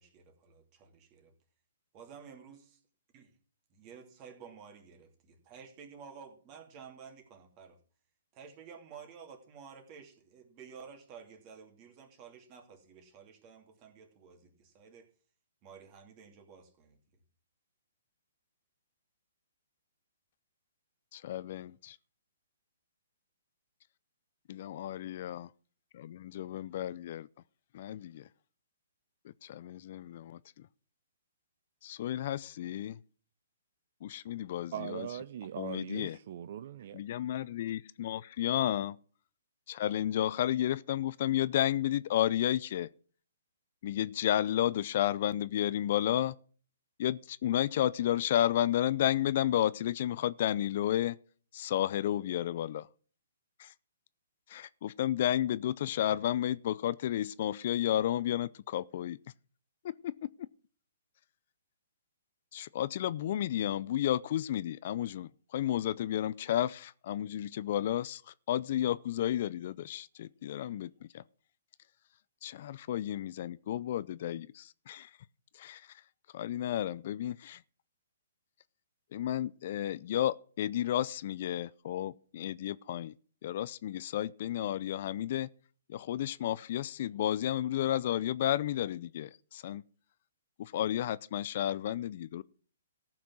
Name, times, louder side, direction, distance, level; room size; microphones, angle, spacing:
voice 1, 0.0-1.3 1.9-2.8 3.1-3.3 3.7-5.1 5.5-7.8 8.3-15.1 15.6-17.0, right 6 dB, 30° right, 2.8 m, -52 dB
voice 2, 21.1-22.0 24.5-25.5 25.9-27.3 27.7-28.3 29.4-30.4 31.8-33.0 34.0-35.1 35.6-36.2 36.9-39.0 39.7-42.9 43.8-46.4 47.0-51.2 51.5-52.9 53.6-53.7 54.5-59.2 60.0-60.1 62.5-71.2 72.4-75.1 75.5-75.8 76.3-77.6 79.1-83.1 83.4-85.5 85.9-89.8 90.6-92.4, left 12 dB, 50° left, 0.4 m, -32 dB
voice 3, 34.7-37.0, right 10 dB, 55° right, 0.5 m, -40 dB
14.5 x 6.0 x 6.2 m
hypercardioid pair, 135°, 0 cm